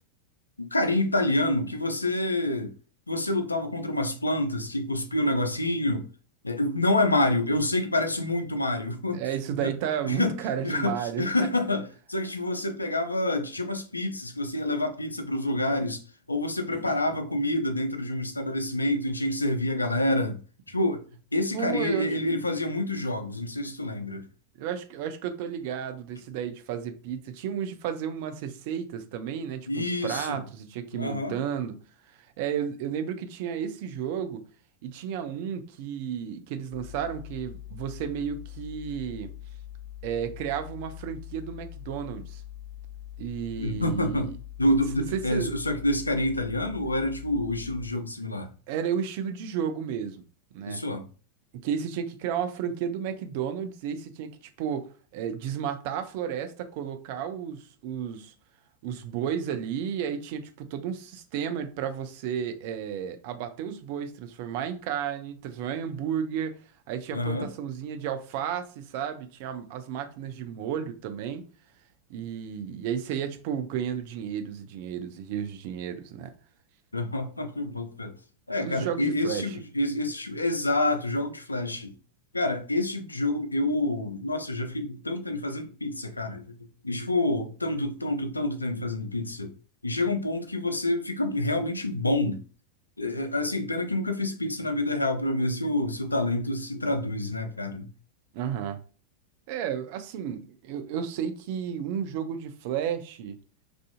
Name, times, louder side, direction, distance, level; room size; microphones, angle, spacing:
voice 1, 0.6-2.7 3.1-6.1 6.4-9.2 9.6-9.7 10.0-10.4 10.6-16.0 16.3-20.4 20.7-21.0 21.3-24.2 29.7-30.4 30.9-31.4 43.6-44.3 44.6-48.5 50.7-51.0 67.1-67.5 76.9-78.1 78.5-81.9 82.3-86.6 86.8-89.5 89.8-92.4 93.0-97.9, left 1 dB, 80° left, 0.4 m, -27 dB
voice 2, 9.1-11.5 16.7-16.8 21.5-22.1 24.6-31.8 32.1-34.4 34.8-39.3 40.0-42.4 43.2-44.3 44.9-45.5 48.7-50.2 50.5-50.8 51.6-58.3 58.8-66.5 66.9-71.4 72.1-76.3 78.6-79.6 98.3-98.8 99.5-103.4, right 8 dB, 50° right, 0.4 m, -32 dB
sound 1, 36.7-47.9, left 12 dB, 50° left, 0.7 m, -43 dB
2.4 x 2.4 x 2.3 m
figure-of-eight pair, 90°, 0 cm